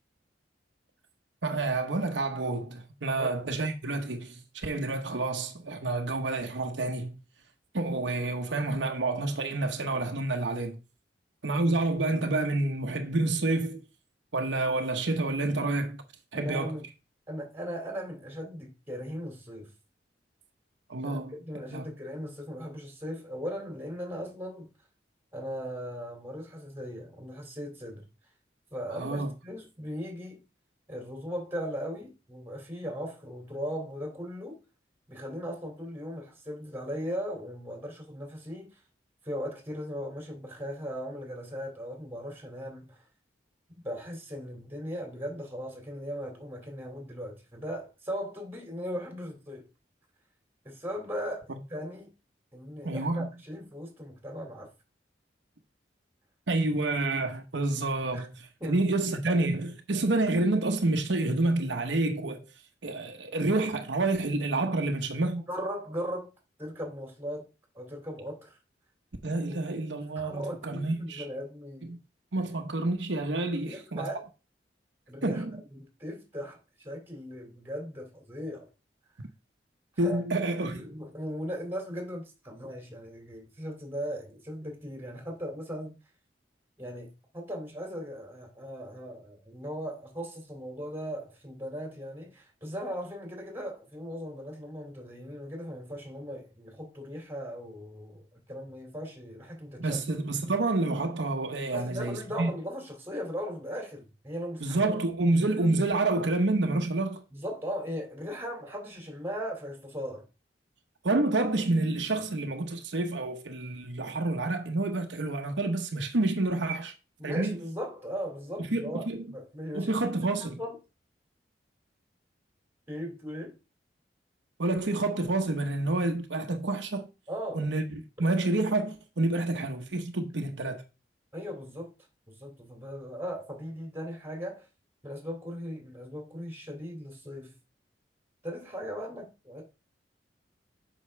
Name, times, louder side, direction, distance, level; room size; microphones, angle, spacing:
voice 1, 1.4-7.1 7.7-10.8 11.4-13.8 14.3-16.0 16.3-16.7 20.9-21.3 21.7-21.9 29.0-29.3 52.8-53.3 56.5-62.4 62.8-65.4 69.2-71.2 71.9-72.0 72.3-74.1 75.2-75.6 80.0-80.8 99.8-102.5 104.6-107.2 111.0-116.9 117.2-117.6 118.7-119.3 119.7-120.6 124.6-127.1 127.5-130.8, right 2 dB, 80° right, 1.0 m, -28 dB
voice 2, 3.2-3.6 16.3-16.9 17.3-19.7 21.0-24.7 25.3-28.0 28.7-30.4 30.9-34.6 35.1-38.7 39.2-43.0 43.7-49.7 50.6-52.1 52.5-54.7 58.1-58.3 58.6-59.4 65.5-66.3 66.6-67.5 67.7-68.6 70.2-71.9 72.4-72.5 73.5-74.3 75.1-78.7 80.0-80.2 80.6-86.0 86.8-100.0 101.7-104.8 105.5-105.7 107.3-110.3 117.2-120.1 120.4-120.8 122.9-123.6 127.3-127.7 130.2-130.3 131.3-131.9 132.3-134.7 135.0-137.5 138.4-139.6, equal, 15° right, 2.5 m, -38 dB
8.4 x 5.8 x 3.3 m
head